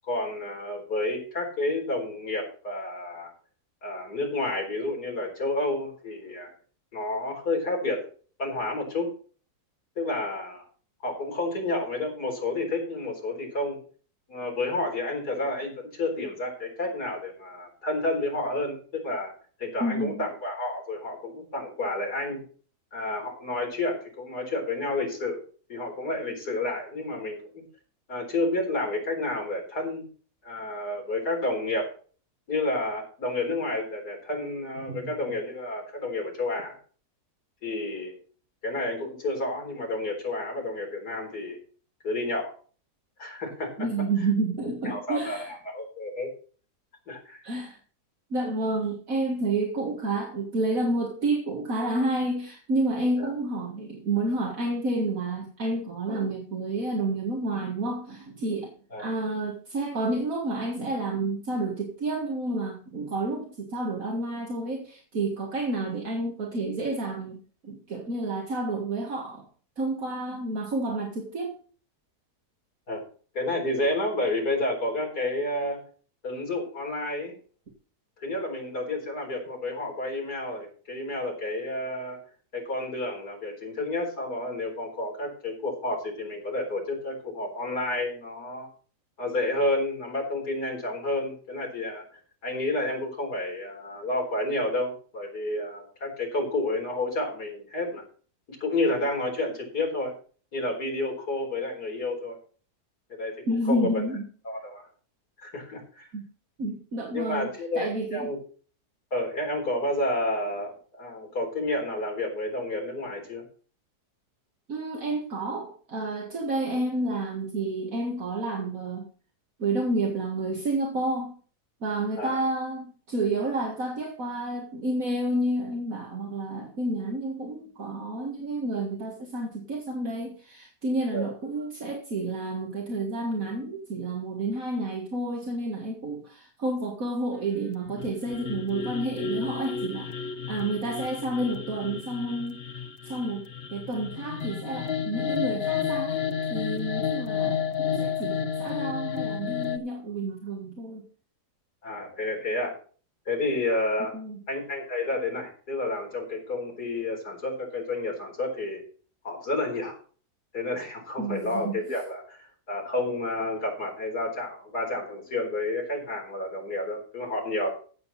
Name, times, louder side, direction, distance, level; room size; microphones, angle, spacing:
voice 1, 0.0-3.3 3.8-6.5 6.9-8.0 8.4-9.1 10.0-10.6 11.0-13.8 14.3-19.3 19.6-22.4 22.9-25.4 25.7-27.6 28.1-30.0 30.4-31.8 32.5-36.7 37.6-38.2 38.6-41.6 42.0-42.5 43.2-43.9 44.8-46.3 47.1-47.4 53.2-53.3 58.9-59.1 72.9-73.0 73.3-75.8 76.2-77.3 78.2-82.2 82.5-88.7 89.2-92.0 92.4-98.0 98.6-100.1 100.5-102.4 103.2-103.9 104.4-104.8 105.4-106.1 107.1-108.4 109.1-113.4 122.2-122.4 131.1-131.3 151.8-152.7 153.3-154.1 154.5-158.8 159.2-160.0 160.5-167.7, left 2 dB, 70° left, 4.6 m, -30 dB
voice 2, 19.8-20.3 34.8-35.0 43.8-45.5 47.4-47.8 48.3-58.7 59.0-67.4 67.6-69.5 69.8-71.5 103.5-104.2 106.1-106.2 106.6-107.5 107.8-108.3 114.7-119.1 119.6-121.4 121.8-140.1 140.5-142.6 143.0-146.2 146.5-151.0 154.1-154.4 161.2-161.7, right 2 dB, 55° right, 2.2 m, -30 dB
sound 1, 137.9-149.8, left 7 dB, 45° left, 0.9 m, -31 dB
15.0 x 8.0 x 4.1 m
omnidirectional pair, 1.7 m